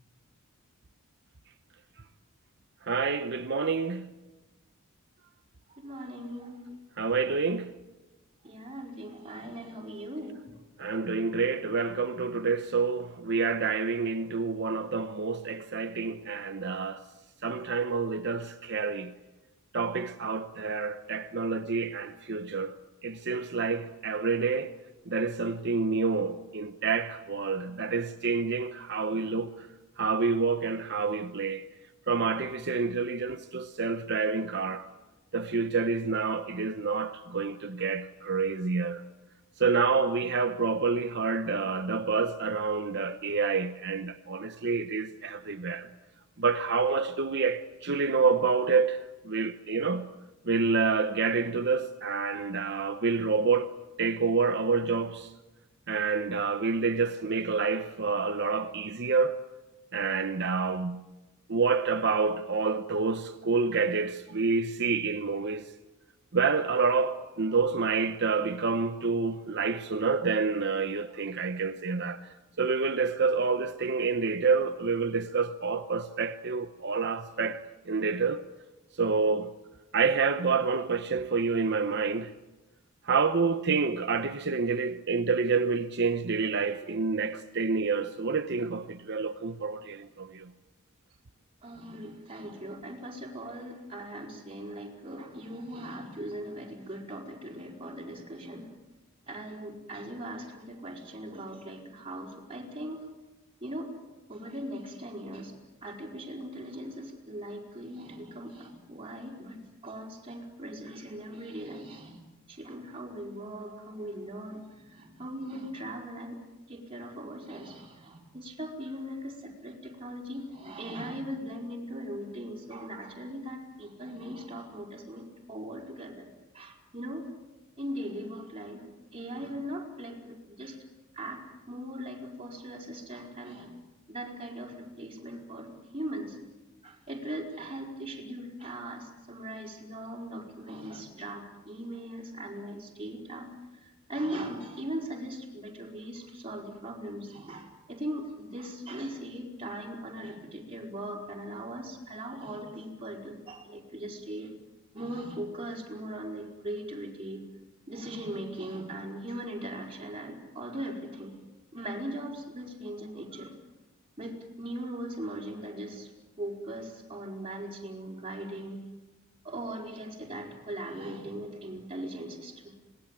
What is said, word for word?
Hi, good morning. Good morning. How are you doing? Yeah, I'm doing fine. And how are you? I'm doing great. Welcome to today's show. We are diving into one of the most exciting and uh, sometimes a little scary topics out there, technology and future. It seems like every day there is something new in tech world that is changing how we look, how we work and how we play. From artificial intelligence to self-driving car, the future is now it is not going to get crazier. So now we have properly heard uh, the buzz around uh, A I, and honestly, it is everywhere. But how much do we actually know about it? We, you know, we'll uh, get into this, and uh, will robot take over our jobs, and uh, will they just make life uh, a lot of easier? And uh, what about all those cool gadgets we see in movies? Well, a lot of those might uh, become to life sooner than uh, you think. I can say that. So we will discuss all this thing in detail. We will discuss all perspective, all aspect in detail. So I have got one question for you in my mind. How do you think artificial intelli- intelligence will change daily life in next ten years? What do you think of it? We are looking forward to hearing from you. Um, thank you. And first of all, I am saying like uh, you have chosen a very good topic today for the discussion. And as you've asked me the question about like how, so I think you know over the next ten years, artificial intelligence is likely to become a quiet but constant presence in everyday life, shaping how we work, how we learn, how we even travel and take care of ourselves. Instead of feeling like a separate technology, A I will blend into routine so naturally that people may stop noticing it altogether. You know, in daily work life, A I will not like just act more like a personal assistant and than kind of replacement for humans. It will help to schedule tasks, summarize long documents, draft emails, analyze data, and even suggest better ways to solve the problems. I think this will save time on a repetitive work and allow us allow all the people to like to just stay more focused, more on like creativity, decision making, and human interaction, and although everything. Many jobs will change in nature with new roles emerging that just focus on managing, guiding, or we can say that collaborating with intelligent system.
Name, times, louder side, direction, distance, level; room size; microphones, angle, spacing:
voice 1, 2.8-4.1 7.0-7.7 10.8-17.0 17.4-19.1 19.7-22.8 23.0-24.7 25.1-29.7 30.0-31.6 32.1-34.8 35.3-39.0 39.6-45.9 46.4-49.0 49.2-50.1 50.5-53.7 54.0-55.3 55.9-59.4 59.9-61.1 61.5-65.6 66.3-72.3 72.6-78.4 79.0-79.5 79.9-82.3 83.1-90.5, right 4 dB, 55° right, 0.9 m, -28 dB
voice 2, 5.7-6.7 8.4-10.4 91.6-98.7 99.3-103.1 103.6-103.9 104.3-105.5 105.8-109.6 109.8-112.2 112.5-126.3 126.5-127.2 127.8-128.9 129.1-130.8 131.1-133.7 134.1-136.4 136.8-154.5 154.9-157.4 157.9-161.5 161.7-163.5 164.2-166.1 166.4-168.8 169.4-172.7, right 1 dB, 25° right, 4.9 m, -39 dB
26.5 x 20.5 x 9.1 m
head